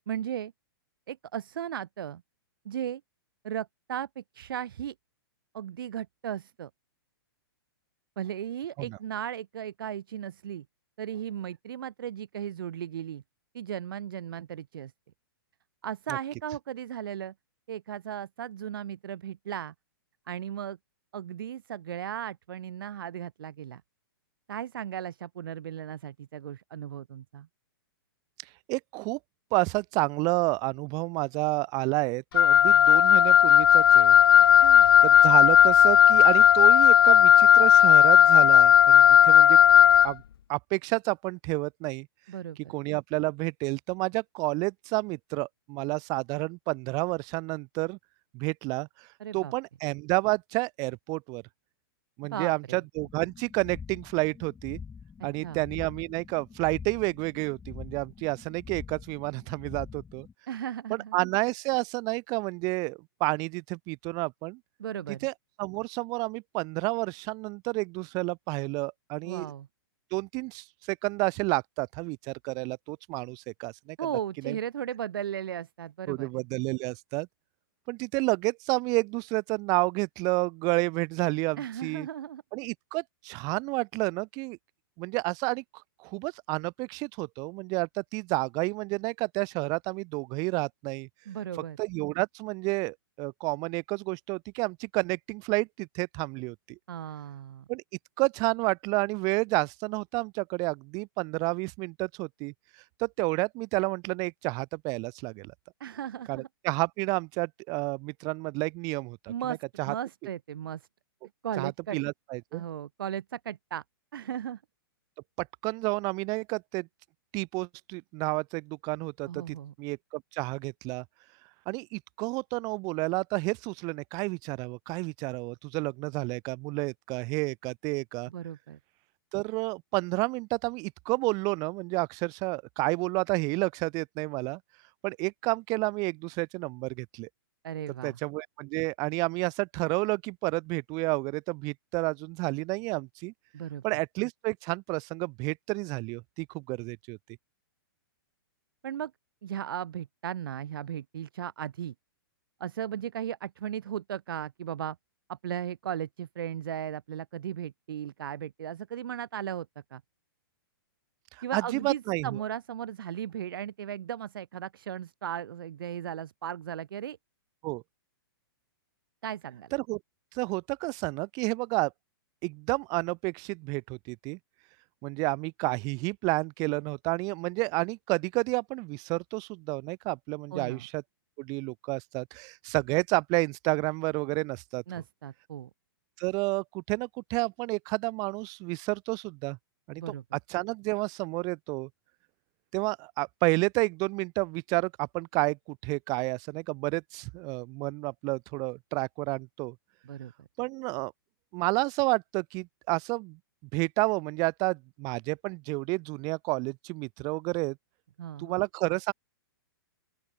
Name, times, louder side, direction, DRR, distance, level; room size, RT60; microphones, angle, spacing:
voice 1, 0.1-0.5 1.1-2.2 2.6-3.0 3.4-4.9 5.5-6.7 8.2-10.7 11.0-13.2 13.5-14.9 15.8-17.3 17.7-19.7 20.3-20.8 21.1-23.8 24.5-27.5 34.5-34.9 42.3-42.7 49.2-49.5 52.3-52.8 55.2-55.6 60.5-61.2 64.8-65.3 69.2-69.7 74.0-76.3 81.6-82.4 91.3-91.8 96.9-97.7 105.8-106.5 109.3-110.9 111.4-112.0 112.5-113.8 114.1-114.6 119.3-119.7 128.3-128.8 137.6-138.2 143.5-143.8 148.8-149.1 149.4-151.9 152.6-155.0 155.3-160.0 161.4-167.2 169.2-169.7 180.5-180.8 184.9-185.7 190.0-190.2 200.0-200.5 208.2-208.6, right 10 dB, 65° right, 4.1 m, -36 dB
voice 2, 28.7-29.2 29.5-34.2 35.0-39.6 40.0-40.2 40.5-42.1 42.7-48.0 48.3-49.1 49.3-51.4 52.2-54.8 55.2-60.3 60.9-64.6 65.2-65.3 65.6-69.5 70.1-74.0 74.4-74.5 76.1-77.3 77.9-82.1 82.5-84.6 85.0-85.6 86.0-91.1 91.8-96.8 97.7-97.8 98.2-102.5 103.0-105.5 106.3-109.3 109.8-109.9 111.6-112.6 115.4-116.9 117.3-121.0 121.7-128.3 129.3-134.6 135.0-137.3 138.0-143.3 143.8-147.2 161.3-162.4 167.6-167.8 169.7-170.0 170.3-171.9 172.4-174.4 175.0-181.0 181.4-184.8 186.2-189.6 189.9-190.1 190.5-191.9 192.7-199.7 200.6-201.1 201.5-203.4 203.7-207.8 208.4-209.1, right 28 dB, 30° right, 1.1 m, -30 dB
Wind instrument woodwind instrument, 32.3-40.1, left 10 dB, 70° left, 0.8 m, -16 dB
sound 1, 53.0-60.3, left 6 dB, 10° left, 6.3 m, -45 dB
open air
hypercardioid pair, 150°, 12 cm